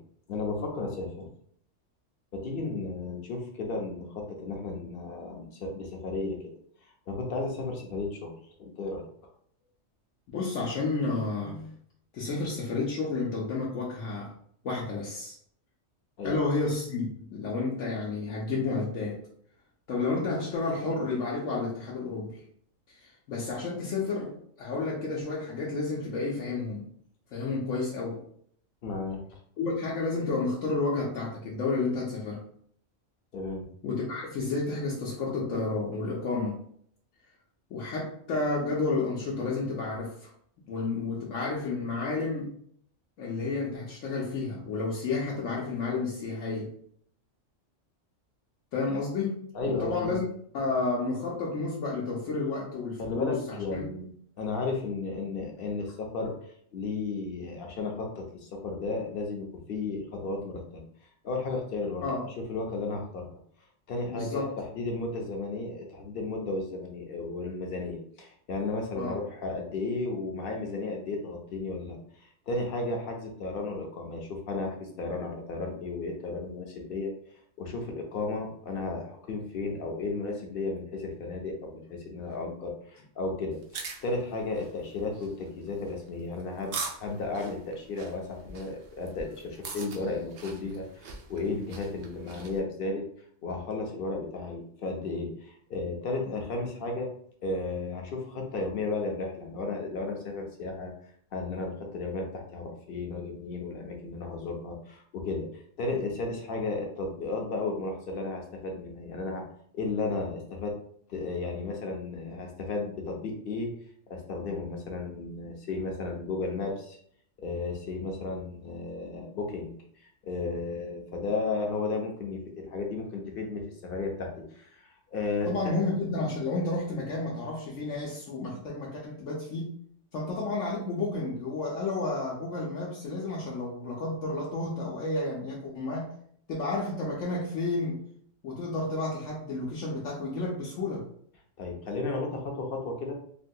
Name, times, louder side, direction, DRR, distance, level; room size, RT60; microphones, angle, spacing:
voice 1, 0.3-1.3 2.3-6.5 7.1-8.3 8.6-9.1 16.2-16.4 28.8-29.4 33.3-33.6 49.5-50.2 53.0-54.1 54.4-56.4 56.7-60.8 61.2-62.0 62.4-63.3 63.9-77.1 77.6-86.7 87.0-93.0 93.4-97.1 97.4-100.9 101.3-109.4 109.7-110.8 111.1-113.7 114.1-117.0 117.4-119.7 120.0-125.7 141.6-143.1, left 3 dB, 55° left, 2 dB, 0.7 m, -34 dB
voice 2, 10.3-11.7 12.1-14.3 14.6-15.3 16.2-19.2 19.9-22.4 23.0-26.9 27.3-28.2 29.6-32.4 33.8-36.6 37.7-40.3 40.7-42.5 43.2-46.7 48.7-50.2 50.5-53.8 62.0-62.2 64.1-64.5 68.9-69.2 125.4-129.7 130.1-136.1 136.5-138.0 138.4-141.1, left 3 dB, 80° left, -4 dB, 1.0 m, -31 dB
sound 1, 83.5-92.6, right 4 dB, 65° right, 0.7 m, -43 dB
3.3 x 2.2 x 2.7 m, 0.62 s
omnidirectional pair, 1.3 m